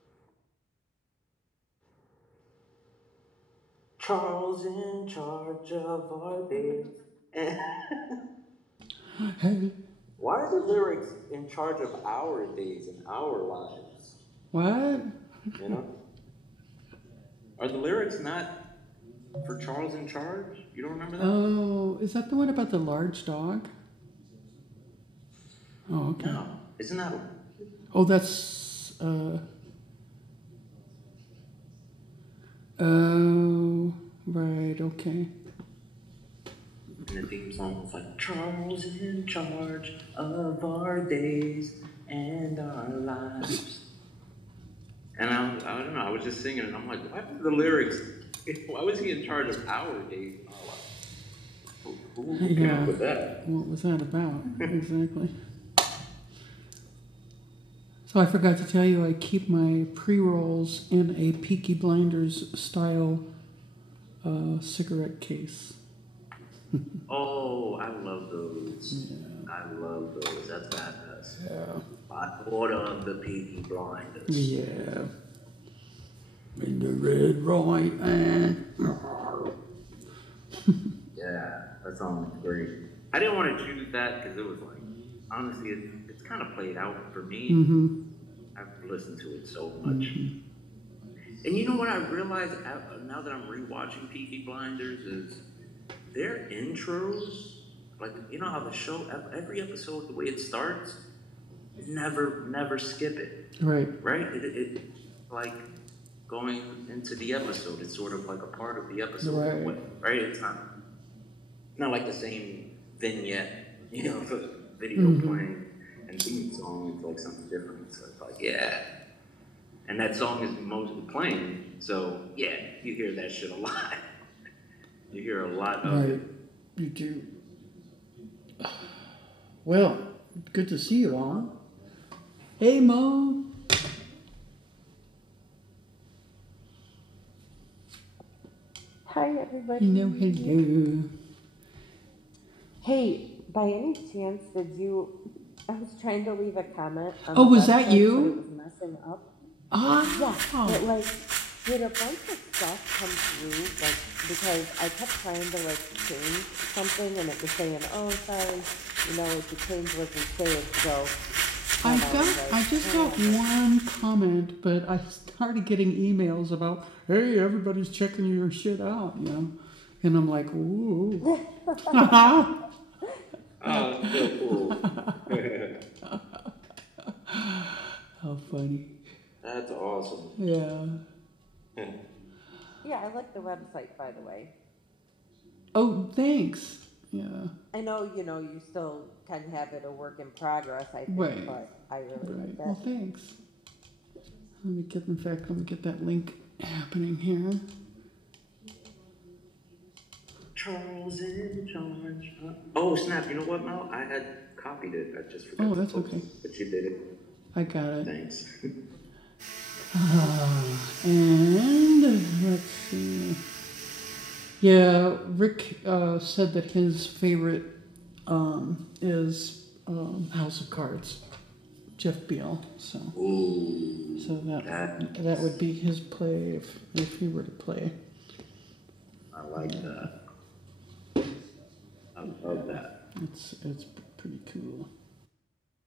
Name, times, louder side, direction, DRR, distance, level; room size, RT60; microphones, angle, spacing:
voice 1, 4.0-6.9 7.3-8.2 10.2-14.1 15.6-16.0 17.6-18.5 19.5-20.5 20.7-21.3 26.2-26.5 26.8-27.2 37.1-43.8 45.1-48.0 48.5-50.8 51.8-53.3 54.6-54.7 67.1-69.1 69.5-71.4 72.1-74.5 81.2-82.7 83.1-84.8 85.3-85.8 86.2-87.5 88.6-90.2 91.2-95.4 96.1-97.6 98.0-100.9 101.8-103.3 104.0-104.7 105.3-105.5 106.3-110.6 111.8-112.6 112.9-113.6 113.9-118.9 119.9-124.0 125.1-126.1 131.2-131.4 173.6-174.7 175.3-175.8 179.4-180.3 181.8-181.9 200.6-204.3 204.6-207.2 207.6-207.7 208.0-208.8 223.1-224.9 225.3-225.6 229.3-230.1 232.2-232.9, equal, 5° left, 5 dB, 3.8 m, -33 dB
voice 2, 9.0-9.7 14.5-15.8 19.3-19.8 21.2-23.8 25.9-26.4 27.9-29.4 32.8-34.0 34.3-35.3 36.5-36.6 37.0-37.4 43.4-43.7 48.3-48.4 50.5-52.9 53.5-54.4 54.7-56.8 58.1-63.3 64.2-65.8 66.5-66.8 68.9-69.5 70.2-70.4 70.7-70.9 71.3-71.9 74.3-75.2 75.8-76.1 76.6-80.9 84.8-85.2 85.7-86.0 87.5-88.0 88.4-88.5 88.8-88.9 89.8-90.3 91.0-91.4 93.5-93.6 94.8-95.2 95.9-96.0 98.1-98.2 101.8-101.9 103.6-104.0 107.2-107.6 109.2-110.0 111.2-111.3 115.0-115.4 116.0-116.3 125.1-125.3 125.8-126.2 126.8-127.3 128.2-128.3 128.6-129.4 129.7-130.1 130.5-131.5 131.8-134.2 137.9-138.0 138.7-138.8 139.8-141.2 141.7-142.0 142.6-142.7 145.6-145.7 147.2-148.3 149.7-150.8 161.8-171.2 171.9-172.5 173.7-174.3 175.1-175.4 176.0-176.4 176.8-179.2 180.4-181.0 182.4-182.9 185.7-186.8 187.1-187.5 191.1-191.6 192.2-193.4 194.6-196.3 196.6-197.6 198.6-198.7 200.3-200.5 205.6-206.2 207.5-208.1 209.2-209.3 209.7-213.4 213.8-214.2 214.6-217.7 218.3-219.6 219.9-221.4 222.0-223.2 224.2-224.7 225.0-228.7 229.6-229.9 231.1-231.5 232.2-232.8 233.1-233.9 234.2-234.9, right 1 dB, 25° right, 10 dB, 0.7 m, -26 dB
voice 3, 139.1-140.5 142.8-145.1 145.7-149.5 150.2-150.4 150.7-151.3 151.7-153.9 154.2-158.6 159.0-161.1 161.8-162.5 162.8-163.4 171.2-171.9 173.0-173.2 182.8-184.5 187.7-192.7, left 1 dB, 25° left, 9 dB, 0.9 m, -33 dB
sound 1, 149.9-164.1, right 7 dB, 85° right, 2.4 m, -33 dB
sound 2, 209.4-215.4, right 7 dB, 40° right, 2.2 m, -41 dB
24.0 x 14.0 x 9.9 m, 0.85 s
head